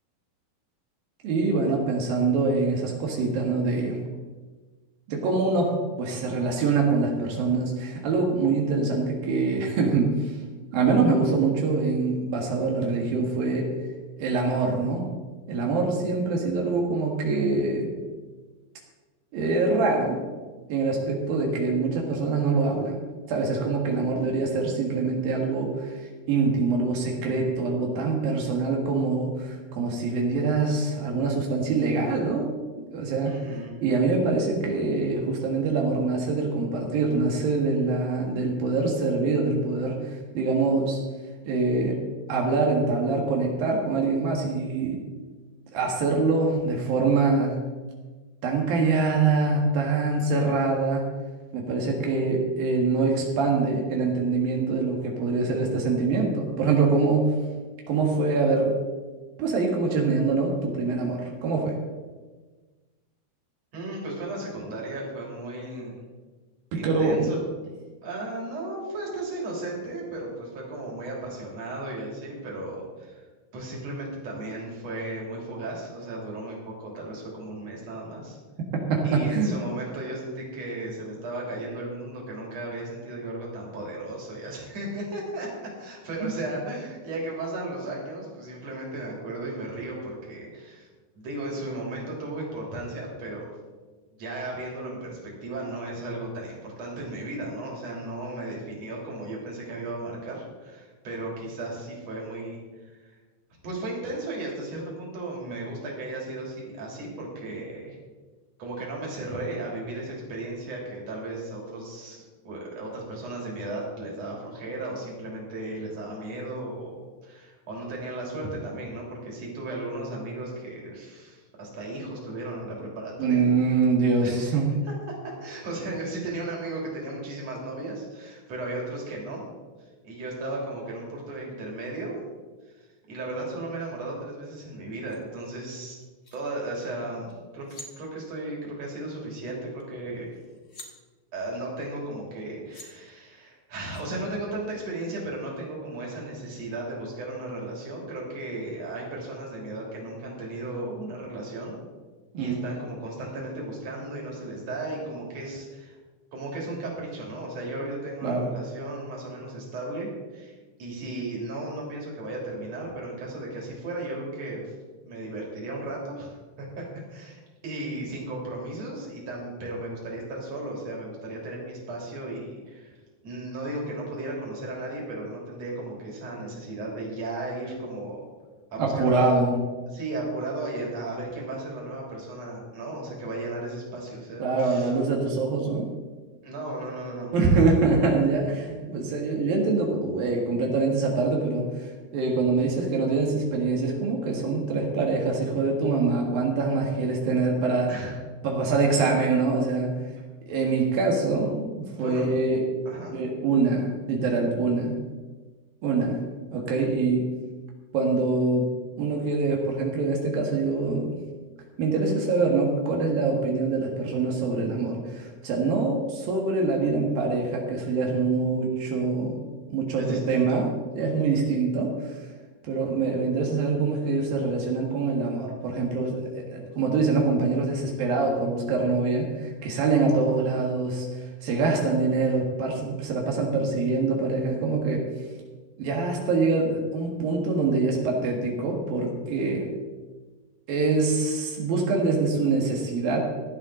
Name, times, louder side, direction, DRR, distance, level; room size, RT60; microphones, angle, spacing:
voice 1, 1.2-4.0 5.1-10.4 10.7-13.7 14.2-15.1 15.5-17.9 19.3-20.2 20.7-23.0 23.3-32.5 32.9-33.4 33.8-41.0 41.5-42.0 42.3-45.0 45.7-47.6 48.4-51.0 51.5-57.4 57.9-58.7 59.4-61.8 66.7-67.3 78.9-79.6 86.2-86.3 123.2-124.7 152.3-152.6 158.2-158.5 178.8-179.6 184.4-185.9 187.3-197.9 198.4-200.0 200.5-202.6 203.1-205.0 205.8-206.2 206.5-207.3 207.9-208.7 209.0-211.2 211.8-219.4 219.7-222.2 222.6-235.0 235.8-239.7 240.7-243.2, right 3 dB, 90° right, 0 dB, 3.5 m, -24 dB
voice 2, 33.2-33.8 63.7-66.0 66.7-67.4 68.0-73.2 73.5-78.4 79.0-90.9 91.1-93.5 94.2-102.6 102.9-103.2 103.6-108.0 108.6-123.4 124.2-124.6 125.1-129.5 130.0-132.2 132.7-132.8 133.1-136.0 136.3-137.7 138.0-140.4 141.3-151.8 152.4-156.0 156.3-164.7 165.0-166.8 167.1-173.0 173.2-178.2 178.7-179.3 179.9-184.9 186.4-187.3 192.6-192.7 197.9-198.2 198.8-199.0 200.2-200.3 202.0-202.4 202.9-203.2 218.3-218.5 220.0-220.6, right 2 dB, 50° right, -2 dB, 4.1 m, -35 dB
sound 1, 135.1-135.2 136.0-136.4 137.3-137.4 137.6-137.9 139.8-139.9 140.2-140.9 142.3-142.4 142.7-142.9 143.8-144.0, left 2 dB, 55° left, 0.8 m, -46 dB
16.5 x 11.5 x 3.8 m, 1.3 s
omnidirectional pair, 4.0 m